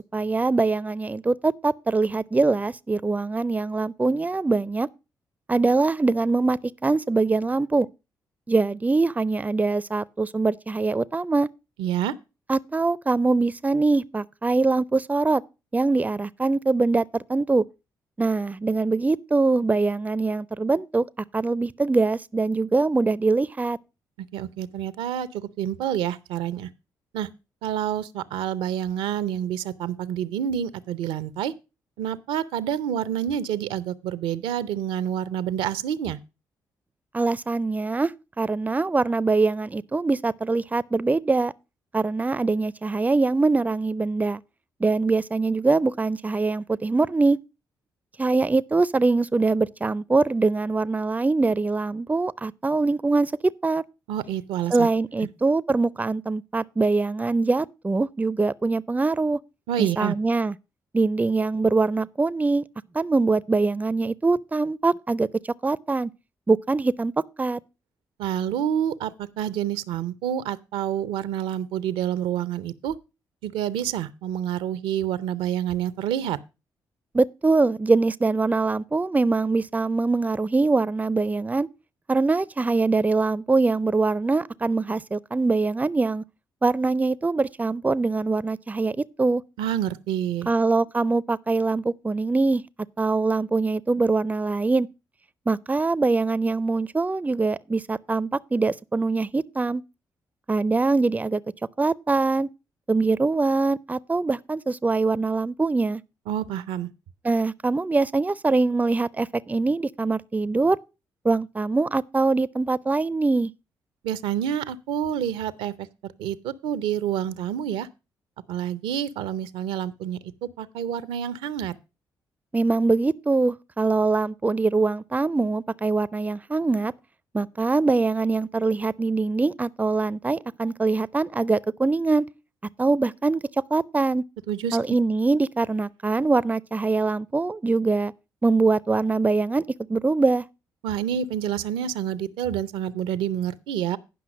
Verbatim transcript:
Supaya bayangannya itu tetap terlihat jelas di ruangan yang lampunya banyak adalah dengan mematikan sebagian lampu. Jadi hanya ada satu sumber cahaya utama. Ya, Atau kamu bisa nih pakai lampu sorot yang diarahkan ke benda tertentu. Nah, dengan begitu bayangan yang terbentuk akan lebih tegas dan juga mudah dilihat. oke oke, ternyata cukup simpel ya caranya. Nah, kalau soal bayangan yang bisa tampak di dinding atau di lantai, kenapa kadang warnanya jadi agak berbeda dengan warna benda aslinya? Alasannya karena warna bayangan itu bisa terlihat berbeda karena adanya cahaya yang menerangi benda dan biasanya juga bukan cahaya yang putih murni. Cahaya itu sering sudah bercampur dengan warna lain dari lampu atau lingkungan sekitar. Oh, itu Selain alasannya. itu, permukaan tempat bayangan jatuh juga punya pengaruh. Oh iya, Misalnya, dinding yang berwarna kuning akan membuat bayangannya itu tampak agak kecoklatan, bukan hitam pekat. lalu apakah jenis lampu atau warna lampu di dalam ruangan itu juga bisa memengaruhi warna bayangan yang terlihat? Betul, jenis dan warna lampu memang bisa memengaruhi warna bayangan karena cahaya dari lampu yang berwarna akan menghasilkan bayangan yang warnanya itu bercampur dengan warna cahaya itu. Ah, ngerti. Kalau kamu pakai lampu kuning nih atau lampunya itu berwarna lain, maka bayangan yang muncul juga bisa tampak tidak sepenuhnya hitam. Kadang jadi agak kecoklatan, kebiruan, atau bahkan sesuai warna lampunya. Oh, paham. Nah, kamu biasanya sering melihat efek ini di kamar tidur, ruang tamu, atau di tempat lain nih? Biasanya aku lihat efek seperti itu tuh di ruang tamu ya. Apalagi kalau misalnya lampunya itu pakai warna yang hangat. Memang begitu, kalau lampu di ruang tamu pakai warna yang hangat, maka bayangan yang terlihat di dinding atau lantai akan kelihatan agak kekuningan atau bahkan kecoklatan. Setuju Hal sih. ini dikarenakan warna cahaya lampu juga membuat warna bayangan ikut berubah. Wah, ini penjelasannya sangat detail dan sangat mudah dimengerti ya.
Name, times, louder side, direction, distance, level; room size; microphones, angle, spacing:
voice 1, 0.0-4.9 5.5-7.9 8.5-11.5 12.5-15.4 15.7-17.6 18.2-21.1 21.3-23.8 37.1-38.1 38.4-41.5 41.9-44.4 44.8-47.4 48.2-53.8 54.7-59.4 59.8-60.5 60.9-62.7 62.9-66.1 66.5-67.1 67.4-67.6 77.1-81.7 82.1-86.2 86.6-89.4 90.5-92.6 93.0-94.9 95.5-99.8 100.5-101.4 101.8-102.5 102.9-106.0 107.2-110.8 111.2-113.5 122.5-126.9 127.3-132.3 132.8-133.4 133.7-134.3 134.7-138.1 138.4-139.6 139.9-140.4, right 3 dB, 15° right, 0.4 m, -23 dB
voice 2, 11.8-12.2 24.3-26.7 27.1-27.3 27.6-31.5 32.0-36.2 54.1-54.9 59.7-60.1 68.2-72.9 73.4-76.4 89.6-90.5 106.3-106.9 114.0-117.9 118.5-121.7 134.5-134.8 140.8-144.0, right 10 dB, 75° right, 0.5 m, -28 dB
10.0 x 5.8 x 5.0 m
hypercardioid pair, 45°, 9 cm